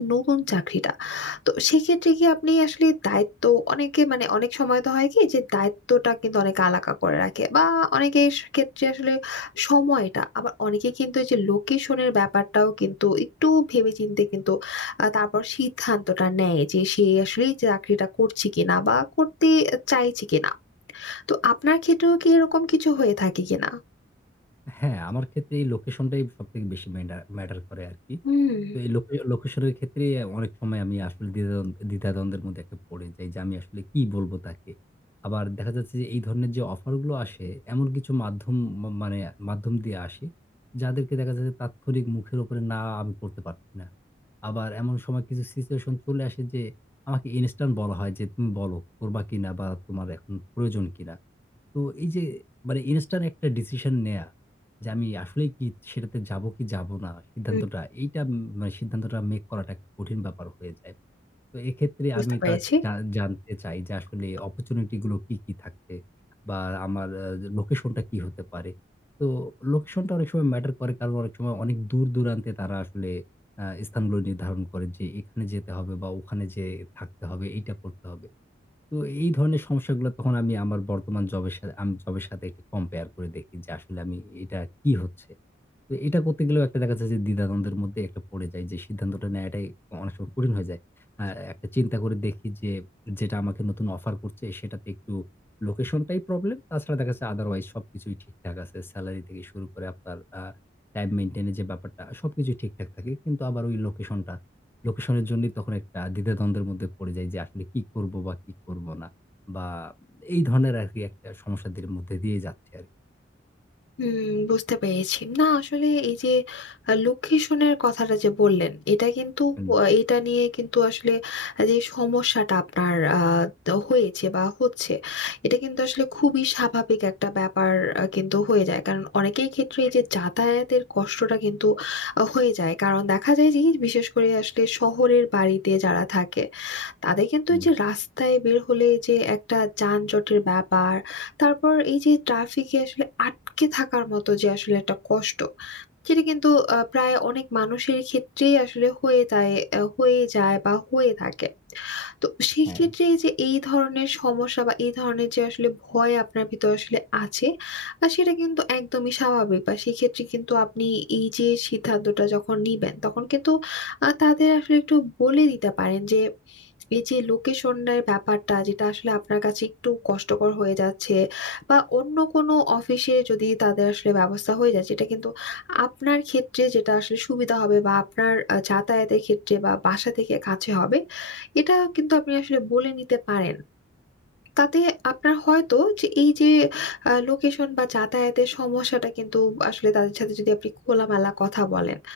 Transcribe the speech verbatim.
নতুন চাকরিটা। তো সেক্ষেত্রে কি আপনি আসলে দায়িত্ব অনেকে মানে অনেক সময় তো হয় কি যে দায়িত্বটা কিন্তু অনেকে আলাদা করে রাখে বা অনেকের স ক্ষেত্রে আসলে সময়টা আবার অনেকে কিন্তু এই যে লোকেশনের ব্যাপারটাও কিন্তু একটু ভেবেচিন্তে কিন্তু আ তারপর সিদ্ধান্তটা নেয় যে সে আসলেই চাকরিটা করছে কিনা বা করতে চাইছে কিনা। তো আপনার ক্ষেত্রেও কি এরকম কিছু হয়ে থাকে কিনা? হ্যাঁ, আমার ক্ষেত্রে এই লোকেশনটাই সবথেকে বেশি ম্যান্ডা ম্যাটার করে আরকি। হুম, তো এই লোকে লোকেশনের ক্ষেত্রে অনেক সময় আমি আসলে দ্বিধাদ্বন্দ দ্বিধাদ্বন্দ্বের মধ্যে একটা পড়ে যাই যে আমি আসলে কি বলব তাকে। আবার দেখা যাচ্ছে যে এই ধরনের যে অফারগুলো আসে এমন কিছু মাধ্যম ম মানে মাধ্যম দিয়ে আসে, যাদেরকে দেখা যাচ্ছে তাৎক্ষণিক মুখের উপরে না আমি করতে পারছি না। আবার এমন সময় কিছু সিচুয়েশন চলে আসে যে আমাকে ইনস্ট্যান্ট বলা হয় যে, "তুমি বলো করবা কিনা বা তোমার এখন প্রয়োজন কিনা?" তো এই যে মানে ইনস্ট্যান্ট একটা ডিসিশন নেয়া যে আমি আসলেই কি সেটাতে যাবো কি যাবো না হুম, সিদ্ধান্তটা এইটা উম মানে সিদ্ধান্তটা মেক করাটা একটা কঠিন ব্যাপার হয়ে যায়। তো এক্ষেত্রে আমি বুঝতে তার পেরেছি। জা জানতে চাই যে আসলে অপরচুনিটি গুলো কি, কি থাকছে? বা আমার আ লোকেশনটা কি হতে পারে? তো লোকেশনটা অনেক সময় ম্যাটার করে কারণ অনেক সময় অনেক দূর-দূরান্তে তারা আসলে আ স্থানগুলো নির্ধারণ করে যে এখানে যেতে হবে বা ওখানে যেয়ে থাকতে হবে, এইটা করতে হবে। তো এই ধরনের সমস্যাগুলো তখন আমি আমার বর্তমান জবের সা আমি জবের সাথে একটু কম্পেয়ার করে দেখি যে আসলে আমি এটা কি হচ্ছে। তো এটা করতে গেলেও একটা দেখা যাচ্ছে যে দ্বিধাদ্বন্দ্বের মধ্যে একটা পড়ে যাই যে সিদ্ধান্তটা নেয়াটাই অনেক সময় কঠিন হয়ে যায়। আ একটা চিন্তা করে দেখি যে যেটা আমাকে নতুন অফার করছে সেটাতে একটু লোকেশনটাই প্রবলেম। তাছাড়া দেখা যাচ্ছে আদারওয়াইজ সবকিছুই ঠিকঠাক আছে। সেলারি থেকে শুরু করে আপনার আ টাইম মেইনটেইন এর যে ব্যাপারটা সবকিছুই ঠিকঠাক থাকে। কিন্তু আবার ওই লোকেশনটা, লোকেশনের জন্যই তখন একটা দ্বিধাদ্বন্দ্বের মধ্যে পড়ে যাই যে আসলে কি করব বা কি করব না। বা এই ধরনের আরকি একটা সমস্যাদের মধ্যে দিয়ে যাচ্ছি আরকি। হুম, বুঝতে পেরেছি। না আসলে এই যে আ লোকেশনের কথাটা যে বললেন, এটা কিন্তু হুম, আ এটা নিয়ে কিন্তু আসলে আ যে সমস্যাটা আপনার আ ত হয়েছে বা হচ্ছে, এটা কিন্তু আসলে খুবই স্বাভাবিক একটা ব্যাপার আ কিন্তু হয়ে যায়। কারণ অনেকের ক্ষেত্রে এই যে যাতায়াতের কষ্টটা কিন্তু আ হয়ে যায়। কারণ দেখা যায় যে বিশেষ করে আসলে শহরের বাড়িতে যারা থাকে, তাদের কিন্তু এই হুম, যে রাস্তায় বের হলে যে একটা যানজটের ব্যাপার তারপর এই যে ট্রাফিকে আসলে আটকে থাকার মতো যে আসলে একটা কষ্ট, সেটা কিন্তু আ প্রায় অনেক মানুষের ক্ষেত্রেই আসলে হয়ে যায় আ হয়ে যায় বা হয়ে থাকে। তো হ্যাঁ। সেক্ষেত্রে এই যে এই ধরনের সমস্যা বা এই ধরনের যে আসলে ভয় আপনার ভিতর আসলে আছে, আ সেটা কিন্তু একদমই স্বাভাবিক বা সেক্ষেত্রে কিন্তু আপনি এই যে সিদ্ধান্তটা যখন নিবেন, তখন কিন্তু আ তাদের আসলে একটু বলে দিতে পারেন যে এই যে লোকেশনের ব্যাপারটা যেটা আসলে আপনার কাছে একটু কষ্টকর হয়ে যাচ্ছে বা অন্য কোনো অফিসে যদি তাদের আসলে ব্যবস্থা হয়ে যায় যেটা কিন্তু আপনার ক্ষেত্রে যেটা আসলে সুবিধা হবে বা আপনার আ যাতায়াতের ক্ষেত্রে বা বাসা থেকে কাছে হবে, এটা কিন্তু আপনি আসলে বলে নিতে পারেন। তাতে আপনার হয়তো যে এই যে আ লোকেশন বা যাতায়াতের সমস্যাটা কিন্তু আসলে তাদের সাথে যদি আপনি খোলামেলা কথা বলেন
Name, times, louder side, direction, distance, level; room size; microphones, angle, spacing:
voice 1, 0.0-20.5 20.9-23.8 28.2-28.8 57.5-57.6 62.4-62.8 114.0-143.3 143.6-144.8 145.1-151.5 151.7-152.1 152.4-166.3 166.9-183.6 184.6-192.1, left 4 dB, 65° left, 0.6 m, -22 dB
voice 2, 24.7-28.2 28.7-32.6 32.9-34.7 35.2-40.3 40.7-43.9 44.4-46.7 47.1-51.2 51.7-54.3 54.8-60.9 61.5-66.0 66.5-68.7 69.2-73.2 73.6-78.3 78.9-85.1 85.9-90.8 91.2-95.2 95.6-98.2 98.4-100.5 100.9-104.4 104.8-108.4 108.7-109.1 109.5-112.9 119.6-120.0 137.5-137.7 152.7-152.9, left 1 dB, 10° left, 0.4 m, -29 dB
5.3 x 2.5 x 3.9 m
head